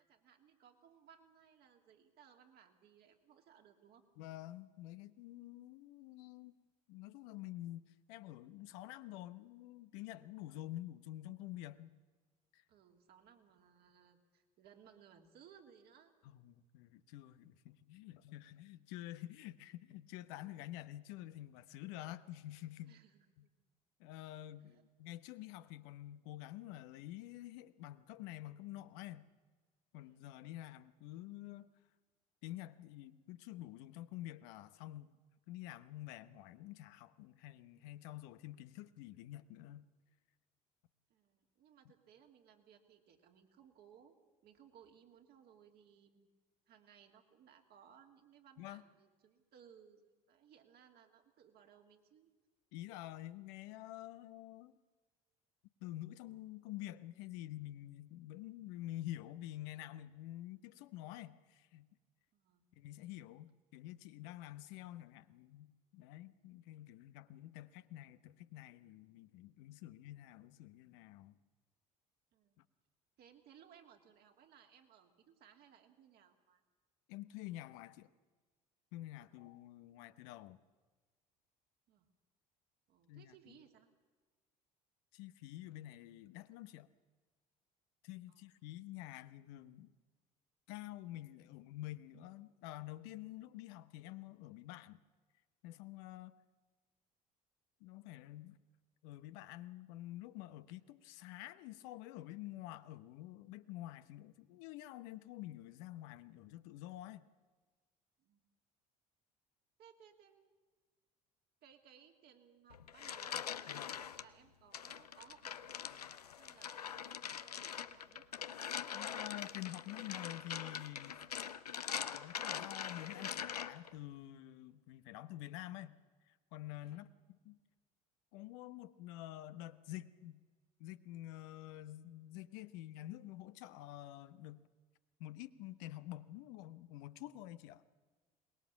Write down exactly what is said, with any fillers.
Chẳng hạn như có công văn hay là giấy tờ văn bản gì là em cũng hỗ trợ được đúng không? Và mấy cái nói chung là mình em ở sáu năm rồi, tiếng Nhật cũng đủ dùng đủ dùng trong công việc. Ừ, sáu năm mà gần bằng người bản xứ còn gì nữa. Không, chưa chưa chưa tán được gái Nhật thì chưa thành bản xứ được. Ờ, ngày trước đi học thì còn cố gắng là lấy hệ bằng cấp này bằng cấp nọ ấy, còn giờ đi làm cứ tiếng Nhật thì cứ chưa đủ dùng trong công việc là xong, cứ đi làm không về hỏi cũng chả học hay hay trau dồi thêm kiến thức gì tiếng Nhật nữa. Ừ. Nhưng mà thực tế là mình làm việc thì kể cả mình không cố mình không cố ý muốn trau dồi thì hàng ngày nó cũng đã có những cái văn Vâng, bản chứng từ đã hiện ra là nó cũng tự vào đầu mình chứ. ý là những cái ờ, từ ngữ trong công việc hay gì thì mình vẫn mình hiểu vì ngày nào mình tiếp xúc nó ấy, Ờ. thì mình sẽ hiểu, kiểu như chị đang làm sale chẳng hạn đấy, những cái kiểu như gặp những tập khách này tập khách này thì mình phải ứng xử như nào ứng xử như nào. Ừ. Thế thế lúc em ở trường đại học ấy là em ở ký túc xá hay là em thuê nhà ở ngoài? Em thuê nhà ngoài chị ạ, thuê nhà từ ngoài từ đầu. Ờ. Ờ. Thuê Thế nhà chi từ phí thì sao? chi phí ở bên này đắt lắm chị ạ, thì Ờ. chi phí nhà thì thường cao, mình lại ở một mình nữa. À, đầu tiên lúc đi học thì em ở với bạn, thế xong ờ, nó phải ở với bạn, còn lúc mà ở ký túc xá thì so với ở bên ngoài ở bên ngoài thì nó cũng như nhau, nên thôi mình ở ra ngoài mình ở cho tự do ấy. Thế thế thế cái cái tiền học ban đầu là em tự trả hay là em có có học bổng gì không? Hay là em tự lo từ nhà nước? À, tiền học năm đầu thì nói chung là do bố mẹ em trả từ, mình phải đóng từ Việt Nam ấy, còn ờ, năm có một ờ, đợt dịch dịch ờ, dịch ấy thì nhà nước nó hỗ trợ được một ít tiền học bổng của một chút thôi chị ạ.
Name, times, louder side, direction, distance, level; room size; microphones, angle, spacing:
voice 1, 0.0-4.0 12.7-16.1 22.8-23.5 24.6-24.8 30.0-30.3 41.1-44.2 44.4-46.3 46.7-52.3 62.3-62.7 72.3-72.6 73.2-76.6 81.9-82.1 82.9-83.9 88.3-88.5 108.2-108.4 109.8-110.5 111.6-115.8 116.4-118.3 126.8-127.1, right 8 dB, 55° right, 2.9 m, -63 dB
voice 2, 4.2-6.6 6.9-12.0 12.5-12.6 16.2-22.9 23.4-23.5 24.0-29.2 29.9-31.7 32.4-35.2 35.5-39.9 48.6-48.8 52.7-54.7 55.8-61.9 62.8-71.4 72.6-72.7 77.1-78.1 78.9-80.6 83.1-83.6 85.1-86.9 88.0-89.9 90.7-95.0 95.6-96.3 97.8-98.6 99.0-107.3 113.7-114.0 118.9-121.2 122.1-126.0 126.3-127.1 127.4-127.6 128.3-130.4 130.8-134.7 135.2-137.8, left 15 dB, 65° left, 0.9 m, -48 dB
sound 1, 112.7-114.2 114.7-123.9, left 8 dB, 90° left, 0.6 m, -43 dB
22.5 x 20.5 x 7.1 m
hypercardioid pair, 60°, 19 cm